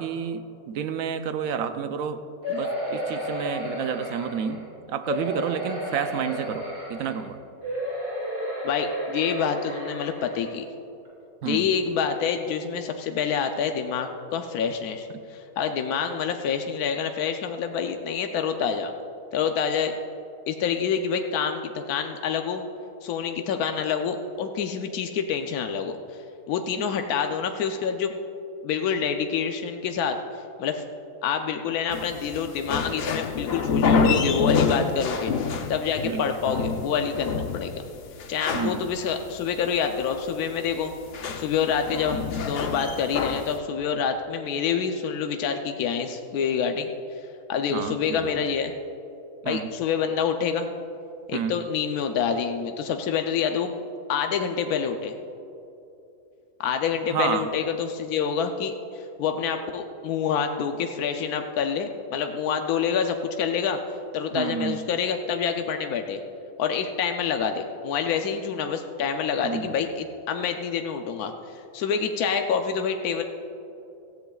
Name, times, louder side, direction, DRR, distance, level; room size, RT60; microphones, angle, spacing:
voice 1, 0.0-2.2 2.5-4.6 4.9-7.4 11.4-11.7 15.1-15.2 36.0-36.4 38.5-38.9 47.7-48.4 49.4-49.7 51.3-51.6 57.1-57.5 64.3-64.8 69.4-69.7, right 7 dB, 70° right, 10 dB, 1.0 m, -30 dB
Angry Dinosaur, 2.4-4.6 5.0-7.2 7.6-10.5 11.0-11.1 11.4-11.5, equal, 45° right, 3.7 m, -32 dB
voice 2, 8.6-10.7 11.4-18.9 19.3-19.9 20.5-22.6 23.0-26.2 26.5-28.1 28.6-30.8 31.2-35.3 35.7-37.7 38.3-40.9 41.4-46.9 47.5-48.7 49.4-50.7 51.3-53.7 54.1-55.1 56.6-63.8 64.1-66.2 66.6-73.2, left 7 dB, 85° left, 5 dB, 1.1 m, -27 dB
sound 1, 31.9-43.6, left 5 dB, 55° left, 0.7 m, -27 dB
17.5 x 14.0 x 2.3 m, 2.8 s
omnidirectional pair, 1.5 m